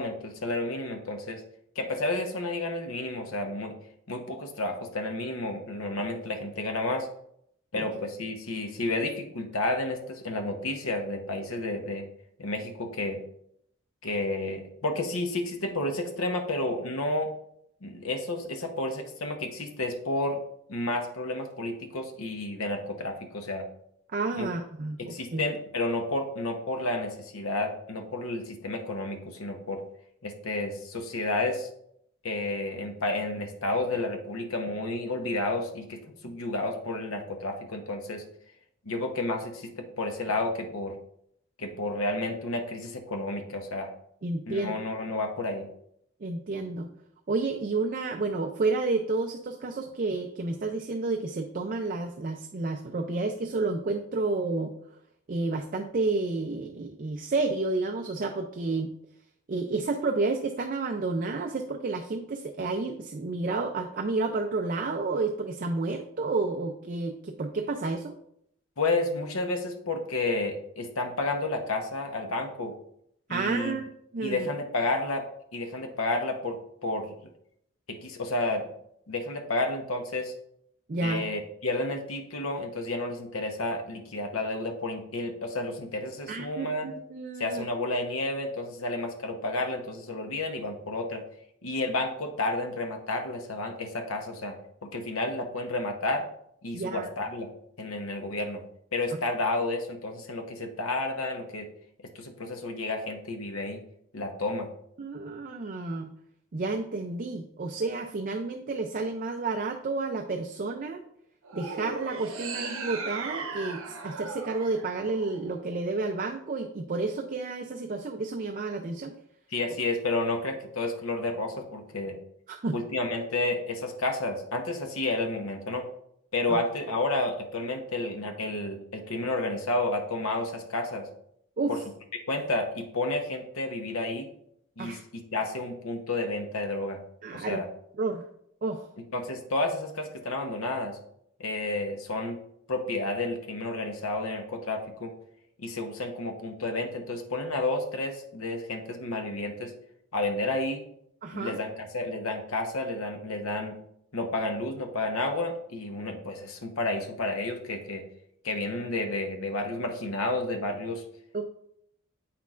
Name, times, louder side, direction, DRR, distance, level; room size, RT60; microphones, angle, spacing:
voice 1, 0.0-1.4 1.8-3.7 4.1-7.1 7.7-12.0 12.4-13.2 14.0-17.3 17.8-20.4 20.7-23.7 24.3-24.5 25.0-29.8 30.2-31.7 32.2-38.2 38.8-41.0 41.6-43.9 44.5-45.7 68.8-72.7 73.3-73.8 74.2-75.2 75.5-77.1 77.9-78.7 79.1-80.3 81.0-86.9 87.4-91.2 91.6-94.6 94.8-96.3 96.6-97.5 97.8-98.6 98.9-101.7 102.1-103.8 104.1-104.7 119.5-122.2 122.7-125.9 126.3-131.1 131.7-131.8 132.1-134.3 134.8-137.0 137.3-137.7 139.1-141.0 141.4-142.4 142.7-145.1 145.6-149.7 150.1-150.8 151.3-153.8 154.1-158.0 158.4-161.0, left 2 dB, 80° left, 4 dB, 1.0 m, -31 dB
voice 2, 24.1-25.4 44.2-44.7 46.2-46.9 47.3-54.7 55.3-58.9 59.5-68.2 73.3-73.8 74.1-74.5 80.9-81.3 86.3-87.7 96.7-97.1 105.0-106.1 106.5-111.0 111.5-119.2 122.5-122.8 126.5-126.6 131.6-131.8 134.8-135.0 137.2-137.6 138.0-138.2 138.6-138.9 151.2-151.6 161.3-161.4, right 3 dB, 40° right, 4 dB, 0.4 m, -30 dB
sound 1, 111.4-115.8, right 4 dB, 75° right, 0.9 m, -37 dB
8.3 x 5.9 x 2.4 m, 0.72 s
head